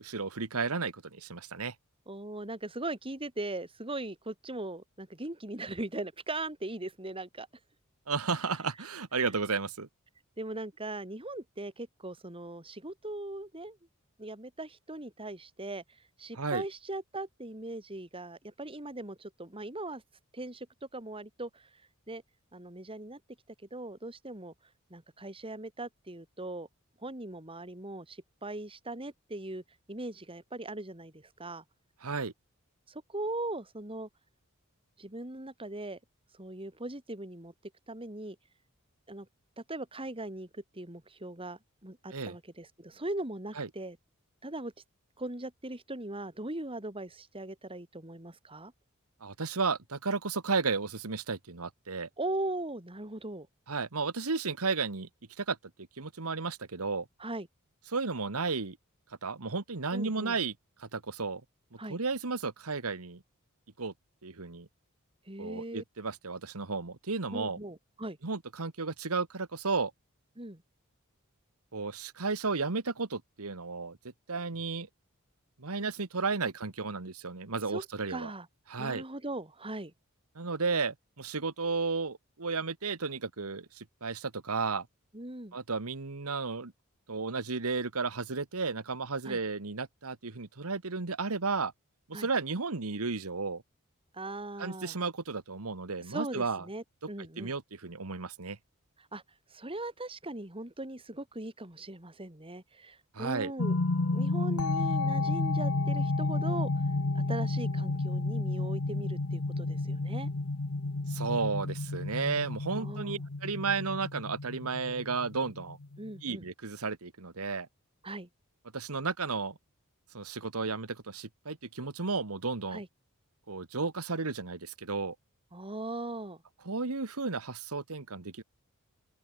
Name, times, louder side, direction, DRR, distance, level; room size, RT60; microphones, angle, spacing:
voice 1, 0.0-1.7 8.1-9.9 16.3-16.6 32.0-32.3 42.1-42.3 43.6-43.7 49.2-52.1 53.7-55.1 55.4-55.6 56.0-57.0 57.9-58.8 59.2-60.5 60.8-61.4 61.9-63.2 63.8-63.9 64.2-64.7 65.4-67.6 68.2-69.9 71.7-74.0 74.3-74.9 75.6-78.3 78.7-79.0 80.3-84.9 85.5-86.7 87.1-91.7 92.1-93.6 94.6-96.6 97.4-98.6 103.1-103.5 111.1-115.8 116.2-117.7 118.7-119.6 120.1-122.8 123.5-125.1 126.6-128.4, right 4 dB, 90° right, 1.5 m, -33 dB
voice 2, 2.1-7.5 10.4-13.8 14.2-20.0 20.3-20.7 20.9-21.8 22.1-22.2 22.5-23.2 23.6-24.5 24.9-26.7 27.0-31.6 32.9-34.1 35.0-36.0 36.3-37.5 37.9-38.4 39.1-39.3 39.6-44.0 44.4-44.7 45.2-48.7 52.2-53.5 57.2-57.5 59.9-60.4 61.8-62.0 65.3-65.8 67.3-68.2 70.4-70.6 77.7-78.5 78.8-79.9 85.1-85.6 89.2-89.4 92.1-92.3 94.1-95.0 96.0-97.6 99.0-99.2 99.5-103.8 104.1-106.8 107.3-110.3 112.7-113.3 116.0-116.5 118.0-118.3 122.7-122.9 125.5-126.4, right 2 dB, 25° right, 3.5 m, -39 dB
sound 1, 103.6-116.2, left 2 dB, 90° left, 1.2 m, -31 dB
open air
head